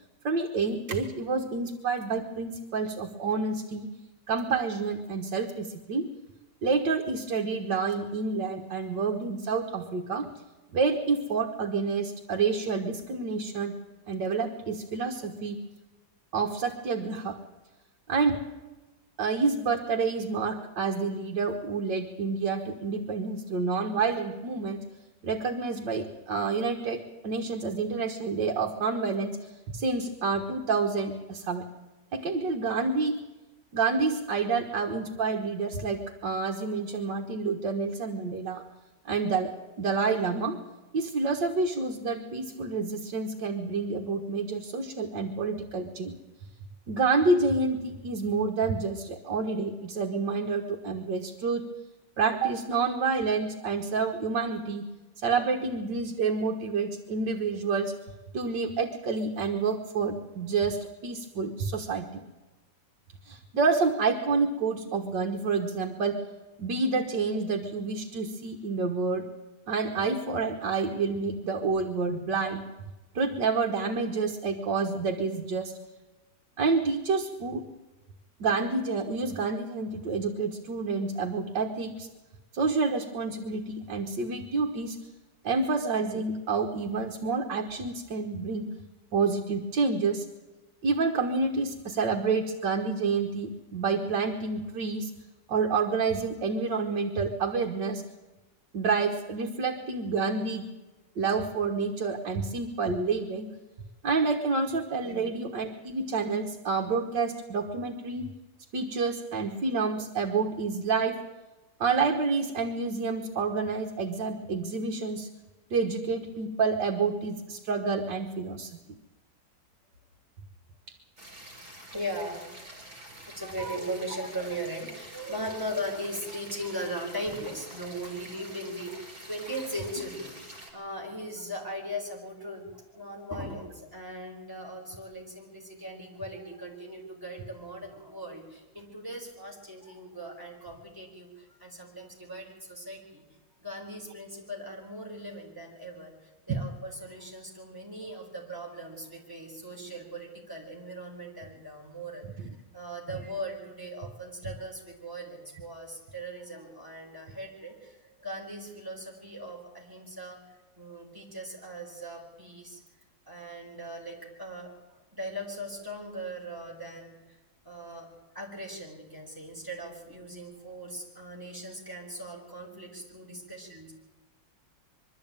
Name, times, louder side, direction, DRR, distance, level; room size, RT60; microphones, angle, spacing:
voice 1, 0.2-3.9 4.3-6.1 6.6-10.3 10.7-13.8 14.1-15.6 16.3-17.4 18.1-18.4 19.2-24.8 25.2-29.4 29.7-31.7 32.1-33.2 33.7-38.6 39.1-39.5 39.8-40.6 40.9-46.2 46.9-51.7 52.2-54.8 55.2-57.9 58.3-62.2 63.3-66.2 66.6-69.2 69.7-72.6 73.1-75.7 76.6-77.7 78.4-82.1 82.5-85.0 85.4-88.7 89.1-90.3 90.8-95.1 95.5-98.0 98.7-100.7 101.2-103.5 104.0-108.3 108.7-111.2 111.8-115.3 115.7-118.8 124.1-124.2 146.5-146.6 152.2-152.3 153.1-153.2 154.4-154.5, right 4 dB, 70° right, 2 dB, 2.0 m, -28 dB
sound 1, 121.2-130.7, right 1 dB, 40° right, 5.5 m, -47 dB
voice 2, 121.9-122.4 123.4-130.3 130.7-143.2 143.6-152.5 152.7-160.4 160.8-162.8 163.3-164.7 165.1-167.4 167.6-168.1 168.3-173.9, equal, 10° right, -2 dB, 4.6 m, -39 dB
23.0 x 12.5 x 8.9 m, 1.1 s
omnidirectional pair, 2.0 m